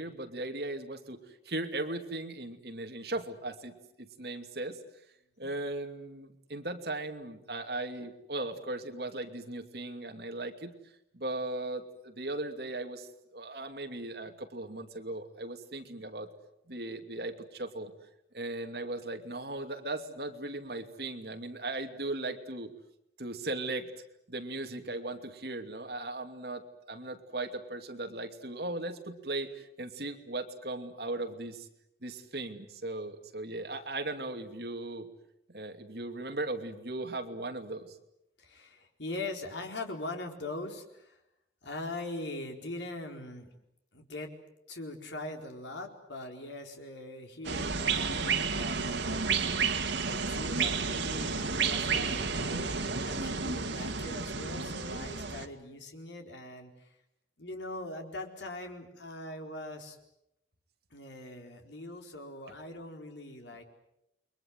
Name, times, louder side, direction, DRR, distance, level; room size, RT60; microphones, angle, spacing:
voice 1, 0.0-4.8 5.4-10.7 11.1-16.3 16.7-17.9 18.3-22.7 23.2-23.9 24.3-31.7 32.0-35.1 35.5-38.0, right 2 dB, 60° right, 5 dB, 2.6 m, -38 dB
voice 2, 38.4-41.2 41.6-43.5 43.9-44.4 44.7-49.5 50.0-56.9 57.4-60.0 60.9-63.6, left 2 dB, 80° left, 3 dB, 4.5 m, -42 dB
sound 1, 47.4-55.5, right 5 dB, 80° right, 2.2 m, -31 dB
29.5 x 23.0 x 8.0 m, 0.82 s
head